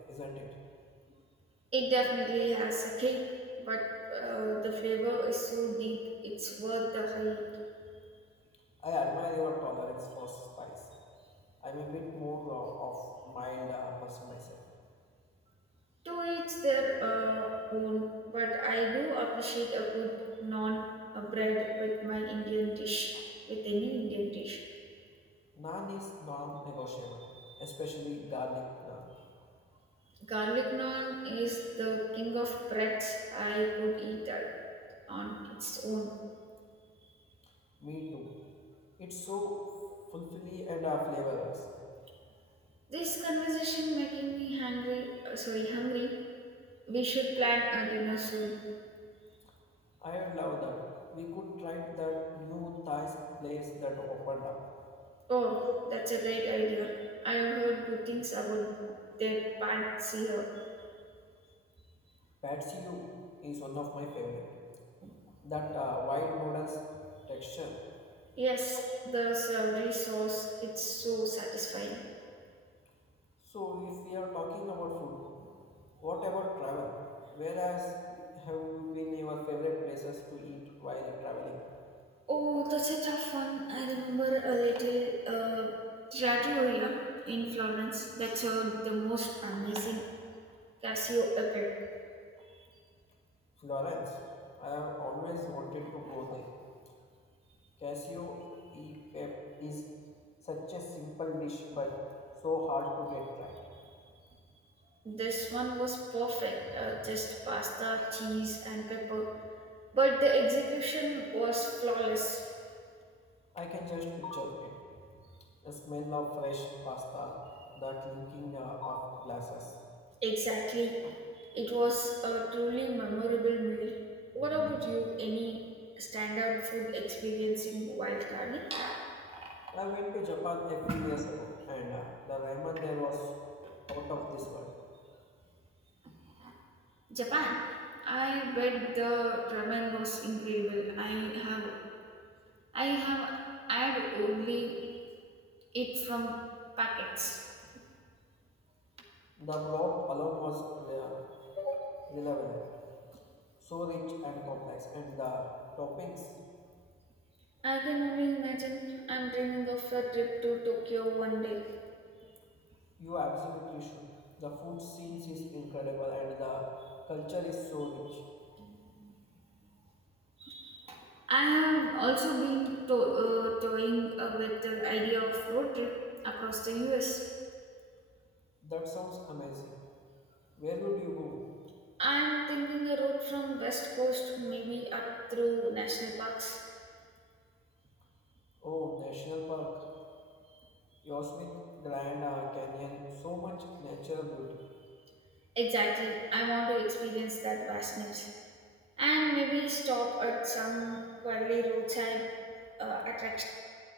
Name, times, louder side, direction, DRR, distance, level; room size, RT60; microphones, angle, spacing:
voice 1, 0.1-0.5 5.1-5.2 8.8-10.8 11.6-14.6 25.6-27.2 27.6-29.0 37.8-38.3 39.0-39.6 40.1-41.6 50.0-50.8 51.1-54.6 55.6-55.8 62.4-63.1 63.4-64.5 65.4-66.8 67.3-67.8 68.7-68.8 73.5-75.2 76.0-77.0 77.3-81.6 93.6-94.2 94.6-96.5 97.8-98.5 98.7-99.9 100.4-102.0 102.4-103.5 107.9-108.0 113.5-114.7 115.6-117.4 117.7-119.8 124.3-124.8 129.7-133.3 133.9-134.7 147.4-147.5 149.4-151.3 151.6-152.6 153.6-155.5 155.8-156.3 163.0-164.0 164.4-166.7 167.1-168.2 168.5-168.6 178.6-179.7 180.6-181.4 188.6-189.8 191.0-194.6, left 2 dB, 30° left, 0 dB, 1.7 m, -38 dB
voice 2, 1.7-3.8 4.1-6.0 6.2-7.4 16.0-20.1 20.4-20.9 21.1-23.1 23.5-24.6 27.3-27.8 30.3-34.5 35.1-36.1 42.9-46.1 46.9-48.6 55.3-55.6 55.9-60.7 65.0-65.1 68.4-68.8 69.1-72.0 75.4-75.5 82.3-85.7 86.1-87.0 87.3-90.0 90.8-91.7 105.0-109.2 109.9-112.5 120.2-124.0 124.3-125.6 126.0-129.0 129.3-129.4 133.6-133.7 136.4-136.5 137.1-137.6 138.0-141.7 142.7-143.4 143.7-145.0 145.7-146.3 146.8-147.4 147.7-147.8 157.6-161.6 168.6-169.1 170.4-171.0 171.3-175.9 176.2-177.2 182.0-186.6 195.5-198.3 199.0-202.2 202.8-203.4, right 2 dB, 30° right, 0 dB, 1.7 m, -32 dB
17.0 x 11.0 x 4.3 m, 2.1 s
cardioid pair, 165°, 21 cm